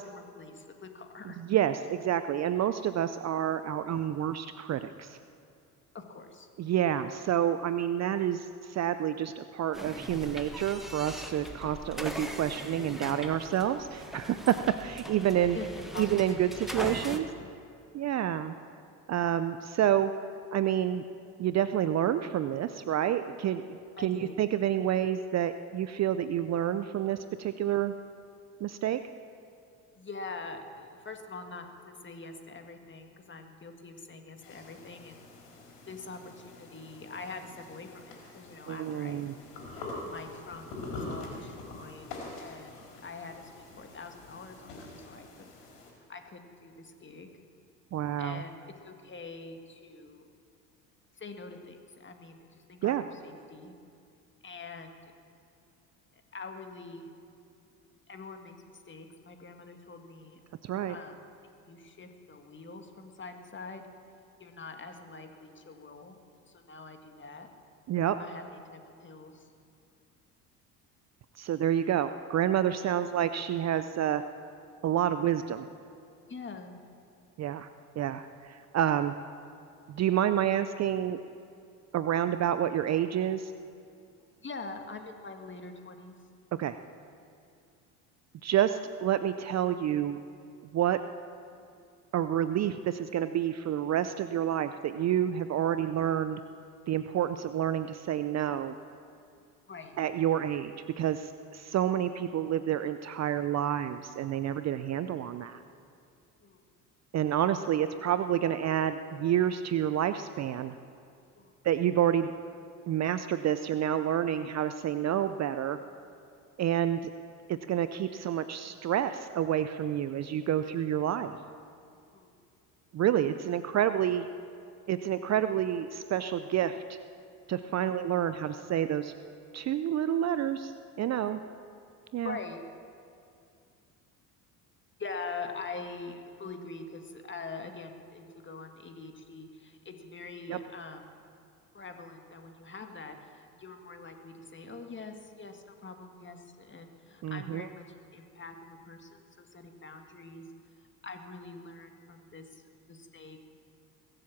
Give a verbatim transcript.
replace the car. Yes, exactly. And most of us are our own worst critics. Of course. Yeah, so I mean, that is sadly just a part of human nature for us to constantly be questioning and doubting ourselves, even in even in good situations. Yeah. Um, so, I mean, you definitely learned from this, right? Can can you think of any ways that you feel that you learned from this particular mistake? Yeah, first of all, not to say yes to everything, because I'm guilty of saying yes to everything. And this opportunity, I had to step away from it, because, you know, after I, Mm, my trauma was resolved with the client, and I had to spend four thousand dollars on them, so I couldn't, I couldn't do this gig. wow. And it's okay to say no to things. I mean, just think about Yeah. your safety. And hourly, everyone makes mistakes. My grandmother told me, That's right. um, if you shift the wheels from side to side, you're not as likely to roll. So now I do that. If I Yep. have any type of pills. So there you go. Grandmother sounds like she has uh, a lot of wisdom. Yeah. Yeah, yeah. Um, do you mind my asking around about what your age is? Yeah, I'm in my later twenties. Okay. Just let me tell you what a relief this is going to be for the rest of your life that you have already learned the importance of learning to say no Right. at your age, because so many people live their entire lives and they never get a handle on that. And honestly, it's probably going to add years to your lifespan that you've already mastered this. You're now learning how to say no better. And it's going to keep so much stress away from you as you go through your life. Really, it's an incredibly, it's an incredibly special gift to finally learn how to say those two little letters, you know. Yeah. Right. Yeah, I fully agree because, uh, again, and to go on A D H D, it's very Yep. um, prevalent that when you have that, you're more likely to say, oh, yes, yes, no problem, yes. And I'm Mm-hmm. very much an empathic person, so setting boundaries, I've really learned from this mistake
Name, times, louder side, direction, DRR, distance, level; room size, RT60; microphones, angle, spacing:
voice 1, 0.0-1.4 5.9-6.5 11.6-11.7 15.5-16.1 16.4-16.7 17.0-17.3 24.0-24.4 29.9-35.2 35.9-39.2 40.0-45.6 46.1-47.3 48.2-50.3 51.2-53.7 54.4-55.0 56.3-57.1 58.1-60.4 60.9-61.2 61.7-63.8 64.4-66.2 66.5-67.5 68.2-69.5 76.3-76.8 84.4-86.2 99.7-100.0 106.4-106.6 111.3-111.6 122.1-122.3 124.4-124.5 127.7-127.9 131.2-131.4 132.2-132.6 135.0-141.0 141.7-147.8 148.1-150.5 151.0-153.4, left 4 dB, 25° left, 5 dB, 1.9 m, -44 dB
voice 2, 1.4-5.2 6.6-14.6 14.8-15.6 16.0-17.3 17.9-18.5 19.1-20.1 20.5-21.0 21.4-23.6 24.0-27.9 28.6-29.0 38.7-39.3 47.9-48.4 52.8-53.0 60.6-61.0 67.9-68.2 71.4-74.2 74.8-75.7 77.4-77.7 78.0-79.1 79.9-81.2 81.9-83.5 86.6-86.7 88.4-90.2 90.7-91.0 92.1-96.4 96.9-98.7 100.0-105.6 107.1-110.7 111.6-112.3 112.9-115.8 116.6-117.1 117.5-121.4 122.9-124.3 124.9-127.0 127.5-129.1 129.5-130.7 131.0-131.4 132.1-132.4 140.5-140.6 147.2-147.7, right 10 dB, 40° right, 11 dB, 0.5 m, -29 dB
sound 1, 9.7-17.2, equal, ahead, 1.4 m, -41 dB
sound 2, 34.4-45.9, left 2 dB, 70° left, 4.3 m, -45 dB
21.5 x 7.8 x 7.4 m, 2.4 s
hypercardioid pair, 70°, 44 cm